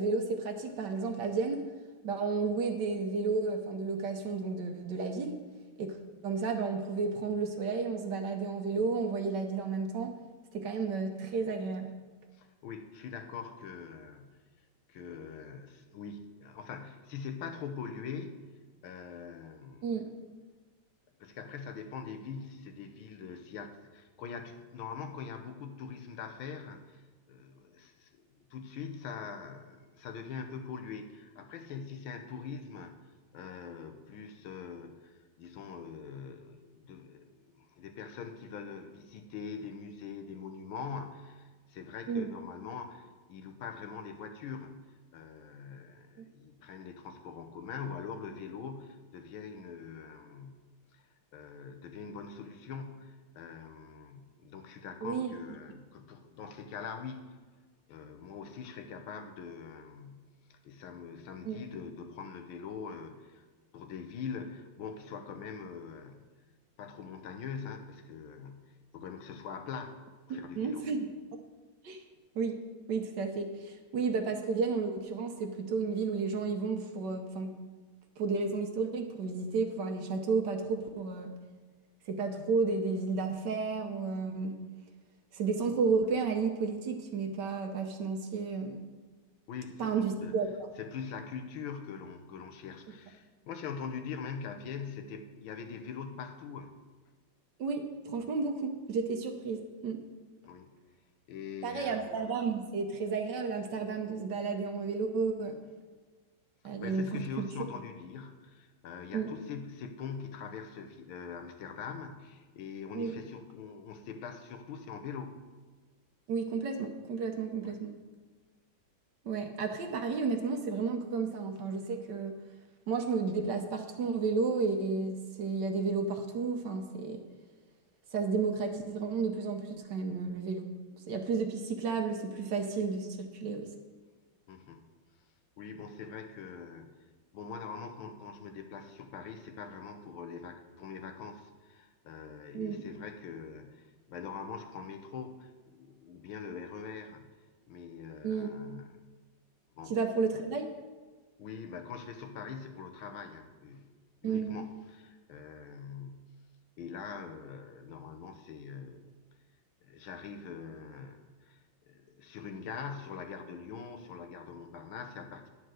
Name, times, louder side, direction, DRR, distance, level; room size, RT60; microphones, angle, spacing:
voice 1, 0.0-1.6 2.0-5.4 5.8-6.0 6.2-10.1 10.5-11.9 19.8-20.1 42.1-42.3 46.2-46.3 55.0-55.3 61.4-61.6 70.6-71.1 71.8-72.0 72.3-72.6 72.9-77.5 78.2-81.3 82.1-84.6 85.3-88.8 89.8-90.5 97.6-100.0 101.6-105.6 106.6-107.1 107.4-107.5 109.1-109.3 112.9-113.1 116.3-117.9 119.2-122.3 122.9-127.2 128.1-130.7 131.1-133.7 142.5-142.8 148.2-148.5 149.9-150.7 154.2-154.7, right 4 dB, 65° right, 5 dB, 1.3 m, -32 dB
voice 2, 12.3-14.4 14.9-18.5 18.8-19.9 21.2-27.0 27.3-33.0 33.3-50.6 50.9-51.0 51.3-57.3 57.9-63.4 63.7-66.3 66.8-70.9 89.5-90.3 90.8-96.7 100.4-100.7 101.3-102.1 106.8-115.4 117.6-117.7 134.5-134.9 135.6-136.9 137.3-147.3 147.7-149.0 149.7-150.0 151.4-153.9 154.2-156.4 156.8-159.1 159.8-161.6 161.9-165.5, left 6 dB, 80° left, 6 dB, 1.6 m, -43 dB
11.0 x 4.5 x 7.6 m, 1.4 s
omnidirectional pair, 2.3 m